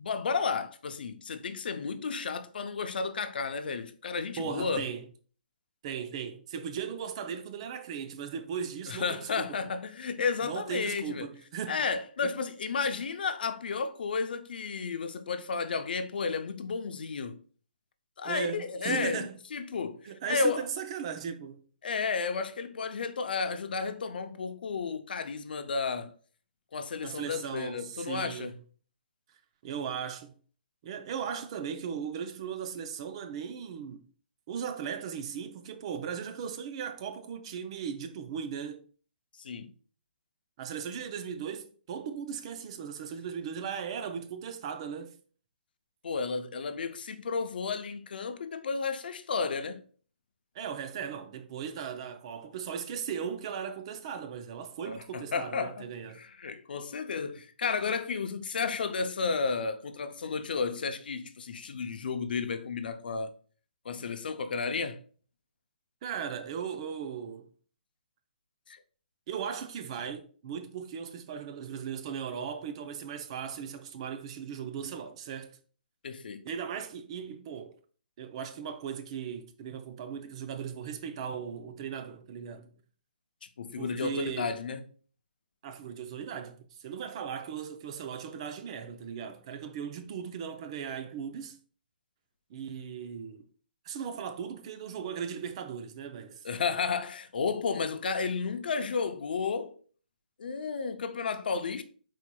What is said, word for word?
Bo- Bora lá, tipo assim, você tem que ser muito chato pra não gostar do Kaká, né, velho? Tipo, cara, gente Porra, boa. tem. Tem, tem. Você podia não gostar dele quando ele era crente, mas depois disso não tem desculpa, cara. Não tem Exatamente, velho. desculpa. É, não, tipo assim, imagina a pior coisa que você pode falar de alguém, é, pô, ele é muito bonzinho. Aí, É. é, tipo, Aí é, você tá de eu, sacanagem, tipo. é, eu acho que ele pode reto- a- ajudar a retomar um pouco o carisma da, com a A seleção seleção, brasileira. Tu não acha? sim, eu acho. É, Eu acho também que o, o grande problema da seleção não é nem os atletas em si, porque, pô, o Brasil já cansou de ganhar a Copa com o time dito ruim, né? Sim. A seleção de dois mil e dois, todo mundo esquece isso, mas a seleção de dois mil e dois ela era muito contestada, né? Pô, ela, ela meio que se provou ali em campo e depois o resto é história, né? É, o resto é, não. Depois da, da Copa, o pessoal esqueceu que ela era contestada, mas ela foi muito contestada, né? Ter ganhado. Com certeza. Cara, agora aqui, o que você achou dessa contratação do Ancelotti? Você acha que, tipo assim, o estilo de jogo dele vai combinar com a, com a seleção, com a canarinha? Cara, eu, eu, eu acho que vai, muito porque os principais jogadores brasileiros estão na Europa, então vai ser mais fácil eles se acostumarem com o estilo de jogo do Ancelotti, certo? E Perfeito. ainda mais que, e, e, pô, eu acho que uma coisa que, que também vai contar muito é que os jogadores vão respeitar o, o treinador, tá ligado? Tipo, figura de autoridade, Porque né? a figura de autoridade, pô, você não vai falar que o, que o Ancelotti é um pedaço de merda, tá ligado? O cara é campeão de tudo que dava pra ganhar em clubes, e. Acho que eu não vou falar tudo porque ele não jogou a grande Libertadores, né? Mas. Ô, pô, mas o cara, ele nunca jogou um campeonato paulista.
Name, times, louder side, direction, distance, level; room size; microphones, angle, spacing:
voice 1, 0.0-4.8 8.9-11.3 11.7-17.4 18.2-19.3 19.5-20.7 21.8-26.1 26.7-28.5 39.4-39.7 46.0-49.8 54.8-55.9 56.1-63.3 63.8-65.0 68.7-68.8 76.0-76.4 83.4-84.8 96.4-99.8 100.4-101.8, left 5 dB, 65° left, 0.5 m, -32 dB
voice 2, 4.4-5.1 5.8-9.5 10.4-11.8 12.2-12.3 18.2-19.4 20.0-21.6 27.0-28.6 29.6-30.3 30.8-34.1 34.5-38.9 40.6-45.2 50.5-56.2 66.0-67.5 69.3-75.6 76.4-77.8 78.2-82.7 83.8-84.6 85.6-91.6 92.5-93.5 93.8-96.5, right 7 dB, 35° right, 0.5 m, -37 dB
4.5 x 4.2 x 2.2 m
hypercardioid pair, 155°, 5 cm